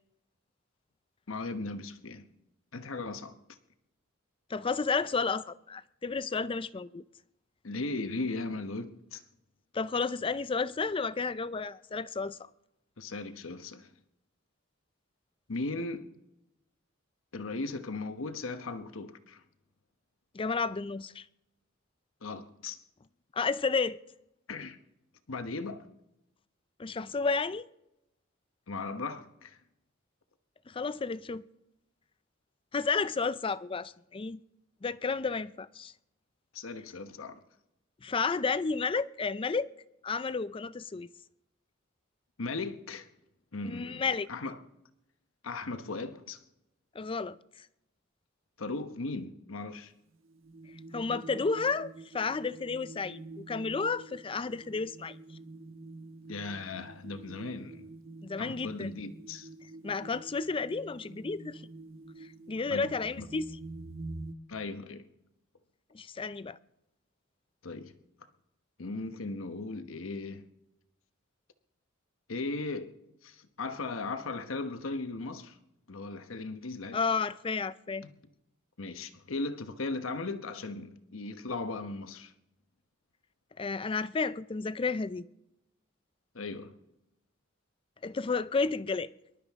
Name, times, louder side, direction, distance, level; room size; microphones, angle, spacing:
voice 1, 1.3-2.3 2.7-3.4 7.6-9.2 13.0-13.9 15.5-16.1 17.3-19.4 22.2-22.8 24.5-24.8 25.3-25.8 28.7-29.6 36.5-37.4 42.4-43.1 43.5-44.0 44.3-44.6 45.4-46.4 48.6-49.9 56.3-57.9 58.4-59.5 62.7-62.9 63.2-63.3 64.5-65.1 67.6-67.9 68.8-70.4 72.3-72.9 73.2-75.6 75.9-77.0 78.0-78.1 78.8-82.3 86.3-86.7, left 3 dB, 85° left, 1.1 m, -37 dB
voice 2, 4.5-7.0 9.7-12.4 20.3-21.2 23.3-24.0 26.8-27.7 30.7-31.5 32.7-34.4 34.8-35.9 38.0-39.7 40.0-41.1 43.6-44.3 47.0-47.4 50.9-55.1 58.2-58.9 59.8-61.6 62.5-63.5 65.9-66.6 76.9-78.1 83.6-85.2 88.0-89.1, left 4 dB, 25° left, 0.4 m, -32 dB
sound 1, 50.1-64.3, right 2 dB, 75° right, 1.3 m, -47 dB
25.0 x 12.0 x 3.6 m
head